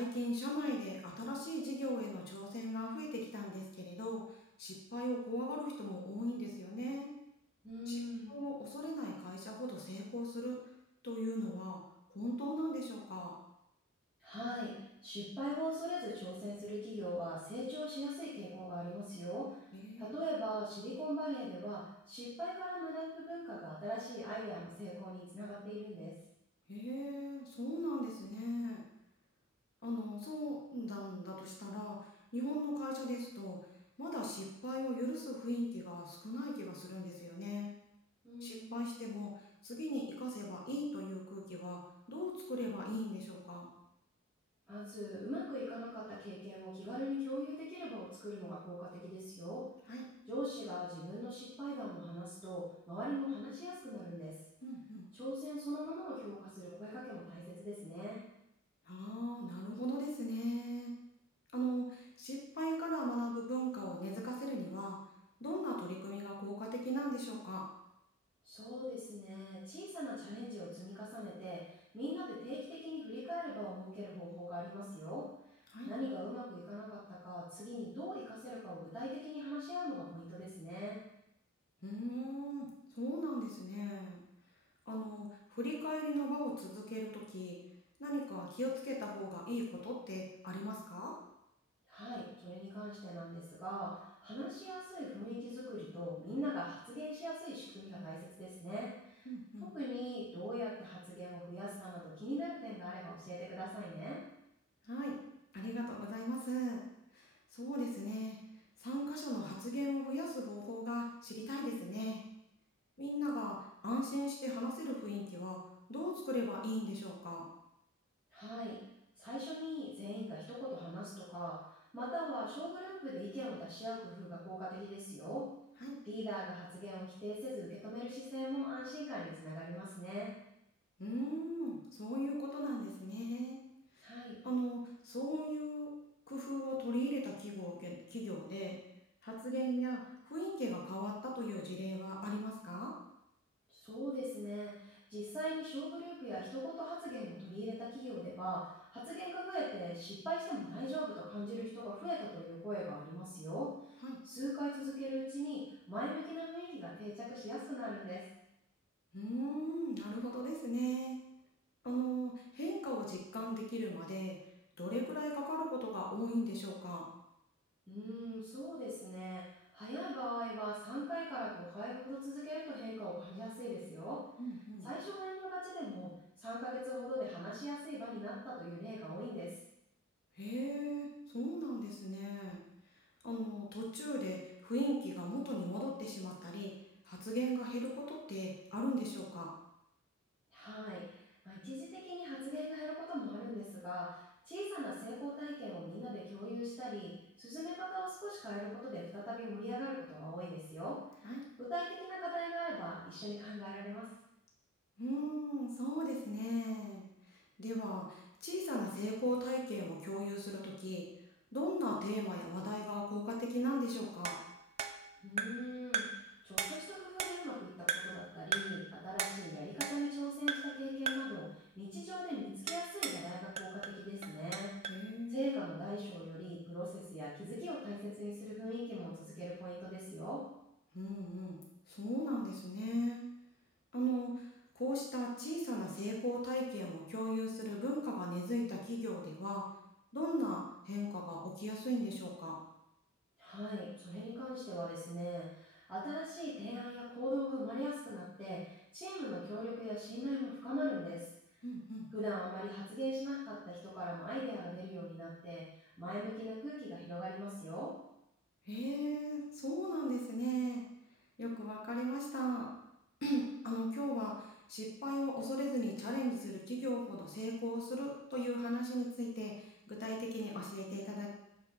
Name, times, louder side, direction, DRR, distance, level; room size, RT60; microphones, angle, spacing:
voice 1, 0.0-4.2 4.6-7.1 7.9-8.0 8.3-10.6 11.0-11.8 12.1-13.3 19.7-20.1 26.7-28.8 29.8-32.0 32.3-33.6 34.0-37.7 38.4-39.3 39.6-41.8 42.1-43.7 49.9-50.0 54.6-55.1 58.9-60.9 61.5-65.0 65.4-67.7 75.7-75.9 81.8-82.7 83.0-84.2 84.9-87.6 88.0-91.1 99.2-99.7 104.8-105.2 105.5-106.8 107.1-107.3 107.5-108.4 108.8-112.2 113.0-113.6 113.8-115.6 115.9-117.4 125.8-126.0 131.0-133.6 134.4-135.9 136.3-138.7 139.2-142.9 154.0-154.2 159.1-161.2 161.8-164.4 164.8-167.0 174.4-174.9 180.4-182.6 183.2-186.7 187.0-189.5 201.2-201.4 205.0-207.1 207.6-211.1 211.5-214.4 224.9-225.4 230.9-231.6 231.9-233.2 233.9-234.5 234.7-239.7 240.1-242.6 251.6-252.1 258.7-260.8 261.4-262.7 263.2-271.3, equal, 50° left, -1 dB, 1.3 m, -39 dB
voice 2, 7.6-8.4 14.2-19.6 20.0-26.1 38.2-38.9 44.7-49.7 50.3-54.4 55.1-58.2 68.4-75.3 75.8-81.0 91.9-99.3 99.7-104.2 118.3-118.8 119.2-125.5 126.0-130.3 134.0-134.4 143.7-153.7 154.2-158.2 167.9-174.3 174.8-176.1 176.4-179.5 190.5-201.3 201.6-204.1 215.2-224.7 225.3-230.4 243.4-251.2 252.1-255.6 256.0-257.9, equal, 5° right, -14 dB, 2.2 m, -42 dB
sound 1, 214.3-215.7 215.9-216.3 216.6-217.6 217.9-218.2 218.5-218.8 219.2-220.2 220.5-220.8 221.1-221.4 222.7-223.3 223.6-225.0, right 6 dB, 30° right, 0.3 m, -39 dB
6.8 x 5.4 x 2.7 m, 0.81 s
head